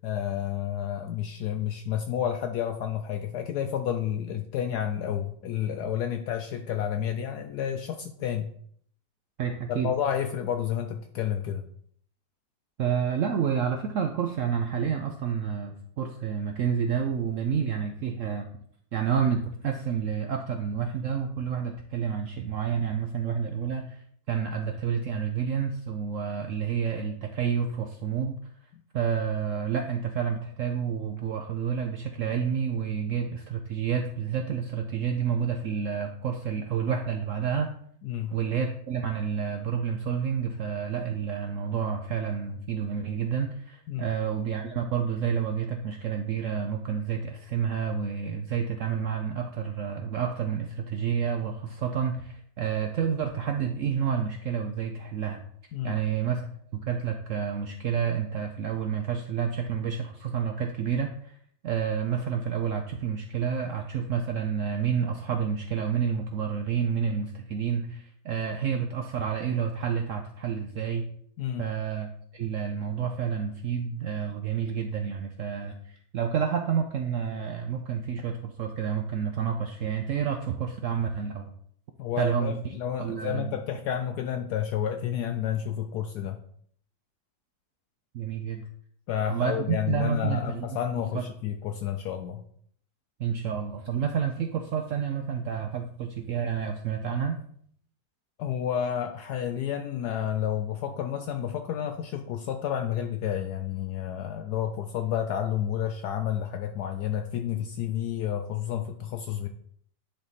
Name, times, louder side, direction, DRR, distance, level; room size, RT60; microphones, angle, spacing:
voice 1, 0.0-8.5 9.7-11.6 28.7-28.8 38.0-38.3 43.9-44.1 55.7-56.0 71.4-71.7 82.0-86.4 89.1-92.4 98.4-109.5, left 9 dB, 70° left, 6 dB, 1.0 m, -30 dB
voice 2, 9.4-9.9 12.8-18.5 18.9-24.0 24.3-28.4 28.9-37.7 38.3-55.4 55.8-56.5 56.7-61.4 61.6-71.1 71.6-81.5 82.2-83.5 88.1-88.6 89.3-91.2 93.2-97.4, right 7 dB, 75° right, 4 dB, 0.7 m, -29 dB
10.0 x 3.6 x 4.1 m, 0.63 s
omnidirectional pair, 2.0 m